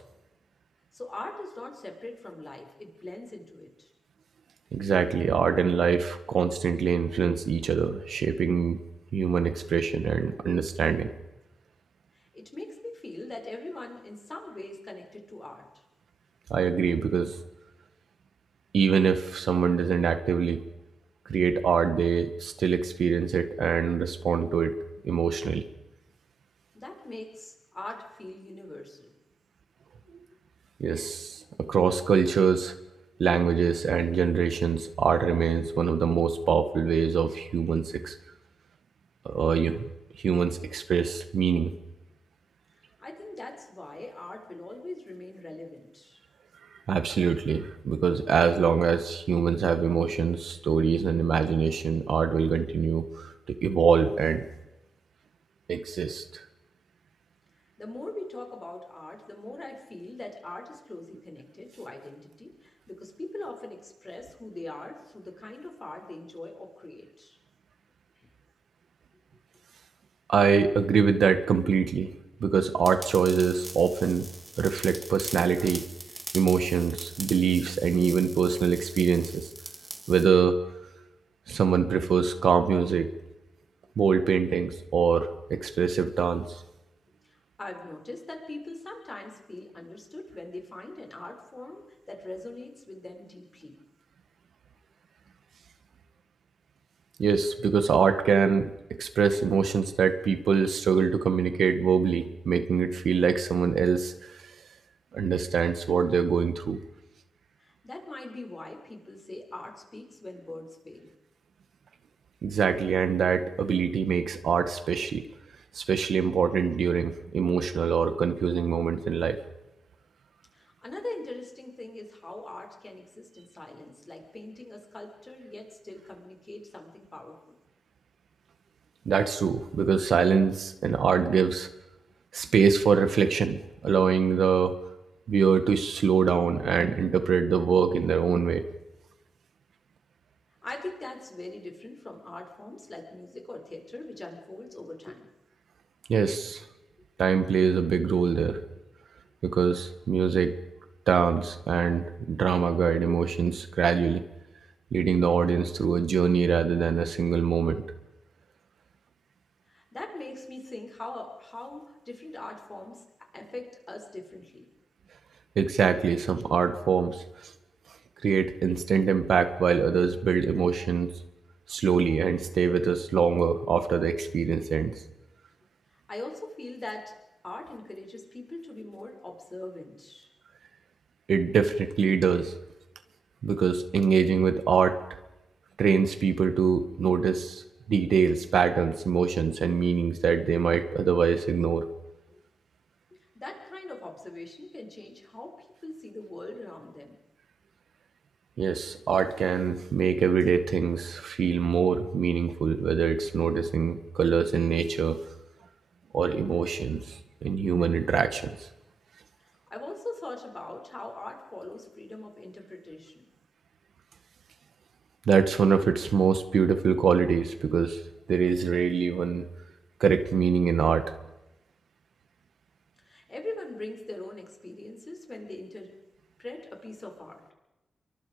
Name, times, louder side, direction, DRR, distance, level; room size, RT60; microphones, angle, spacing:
voice 1, 0.9-3.9 12.1-15.8 26.7-29.1 43.0-46.2 57.8-67.4 68.2-68.3 87.2-93.8 107.6-111.1 120.5-127.6 140.6-145.3 159.7-164.7 175.9-177.1 177.4-180.3 193.3-197.2 209.7-213.3 223.0-226.0 226.4-227.4, left 2 dB, 30° left, 3 dB, 6.9 m, -42 dB
voice 2, 4.7-8.8 9.1-11.1 16.5-17.4 18.7-20.6 21.3-24.8 25.0-25.7 30.8-32.7 33.2-38.2 39.3-39.9 40.2-41.7 46.9-54.4 55.7-56.4 70.3-72.1 72.4-74.3 74.6-75.8 76.3-79.5 80.1-80.6 81.5-83.1 84.0-86.6 97.2-98.7 99.0-104.4 105.1-106.8 112.4-115.2 115.7-119.4 129.1-131.7 132.3-134.8 135.3-138.6 146.1-146.6 147.2-148.6 149.4-150.5 151.1-154.2 154.9-157.8 165.6-167.5 168.2-171.1 171.7-174.9 181.3-182.5 183.4-185.0 185.8-187.6 187.9-191.9 198.6-205.2 206.1-208.7 215.3-218.0 218.3-219.5 220.0-221.1, right 6 dB, 90° right, 10 dB, 1.9 m, -24 dB
sound 1, 72.8-80.3, right 2 dB, 25° right, 2.5 m, -42 dB
28.5 x 24.0 x 5.3 m, 0.97 s
cardioid pair, 90°, 0 cm